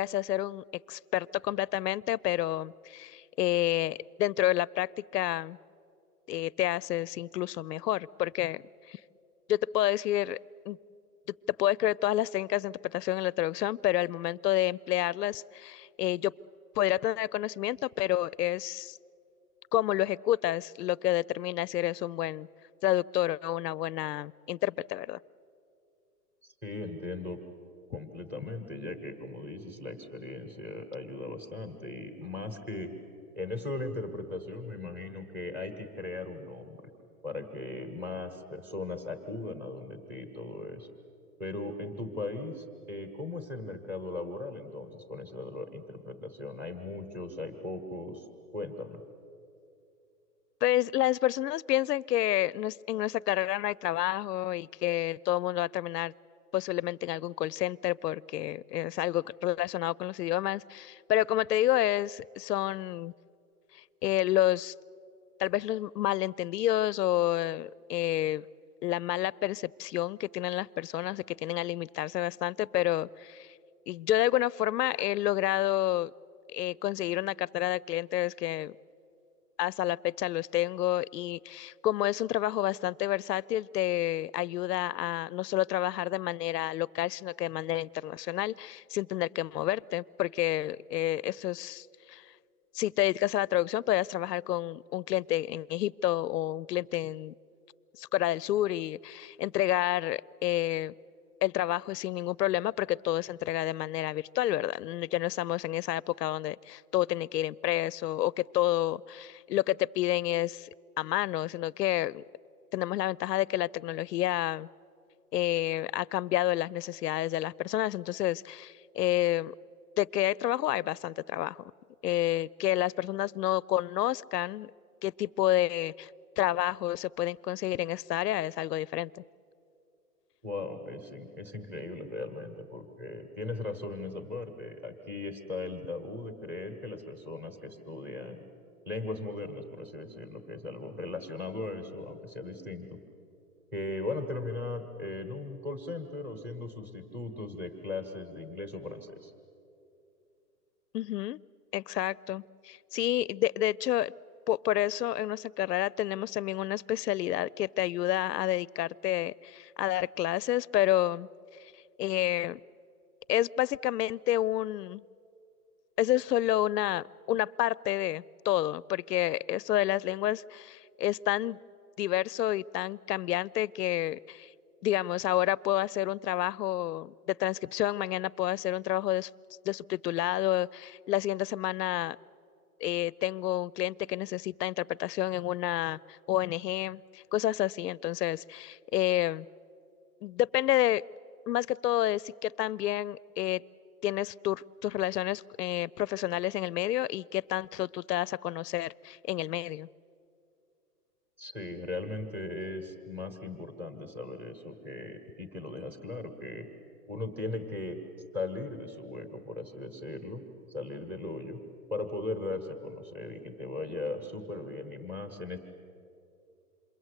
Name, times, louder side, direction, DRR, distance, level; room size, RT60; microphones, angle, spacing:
voice 1, 0.0-5.6 6.3-9.0 9.5-10.4 10.7-10.8 11.5-16.3 16.8-19.0 19.7-22.5 22.8-25.2 50.6-56.1 56.5-63.1 63.7-64.7 65.4-68.4 68.8-73.5 73.9-76.1 76.5-78.7 79.6-92.3 92.7-97.3 98.0-100.9 101.4-110.7 111.0-112.2 112.7-114.7 115.3-119.5 120.0-121.6 122.0-124.7 125.0-126.1 126.4-129.2 150.9-151.4 151.7-154.1 154.5-161.3 161.6-161.7 162.0-162.6 163.3-165.0 166.0-171.6 172.0-174.5 174.8-179.3 179.7-182.2 182.8-189.5 190.2-191.0 191.5-193.6 194.0-199.9, left 14 dB, 80° left, 23 dB, 0.5 m, -29 dB
voice 2, 26.4-27.4 27.9-32.9 33.4-36.8 37.2-40.9 41.4-48.3 48.5-49.0 130.4-138.4 138.8-143.0 143.7-149.3 201.4-206.7 207.1-208.0 208.3-210.4 210.7-211.6 211.9-215.6, left 2 dB, 5° right, 4 dB, 0.8 m, -38 dB
27.5 x 22.5 x 8.1 m, 2.6 s
hypercardioid pair, 160°, 47 cm